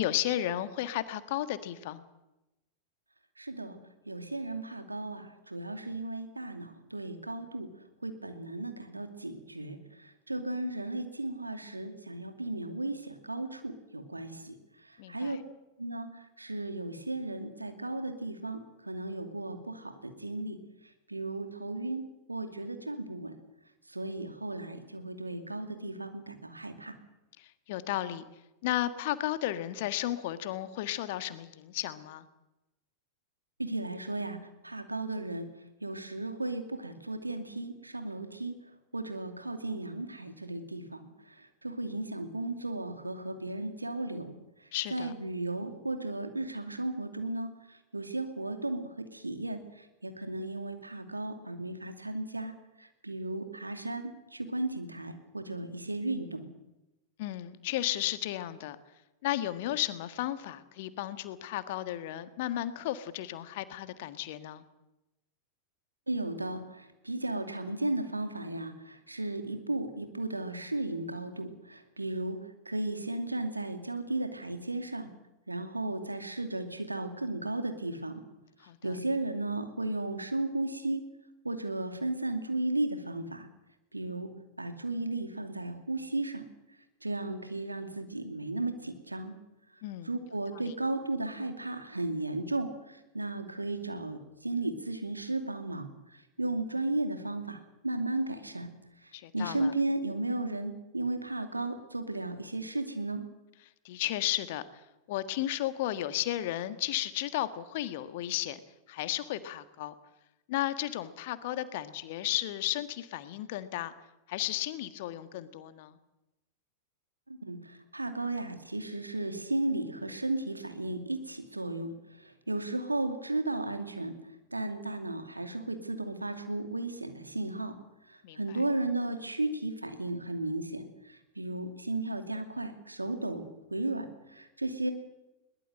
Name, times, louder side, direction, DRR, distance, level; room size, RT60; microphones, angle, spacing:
voice 1, 0.0-2.0 15.0-15.4 27.4-28.2 28.6-32.2 44.7-45.1 57.2-58.8 59.2-64.6 78.6-79.0 89.8-90.1 90.5-90.7 99.1-99.7 103.8-104.6 105.1-108.6 108.9-109.9 110.5-113.9 114.3-116.0 128.2-128.6, left 14 dB, 50° left, 12 dB, 1.6 m, -34 dB
voice 2, 3.4-3.8 4.1-7.7 8.0-14.6 15.1-15.4 15.8-20.6 21.1-22.0 22.3-23.3 23.9-27.0 33.6-34.4 34.6-35.5 35.8-38.5 38.9-44.3 44.9-56.5 66.1-72.4 72.7-75.1 75.5-78.2 78.8-81.0 81.4-83.5 83.9-84.3 84.6-86.5 87.0-89.3 90.0-98.7 99.3-103.2 117.3-124.2 124.5-127.7 128.1-134.9, right 2 dB, 85° right, 7 dB, 2.5 m, -35 dB
22.0 x 19.5 x 7.8 m, 0.96 s
figure-of-eight pair, 90°, 0 cm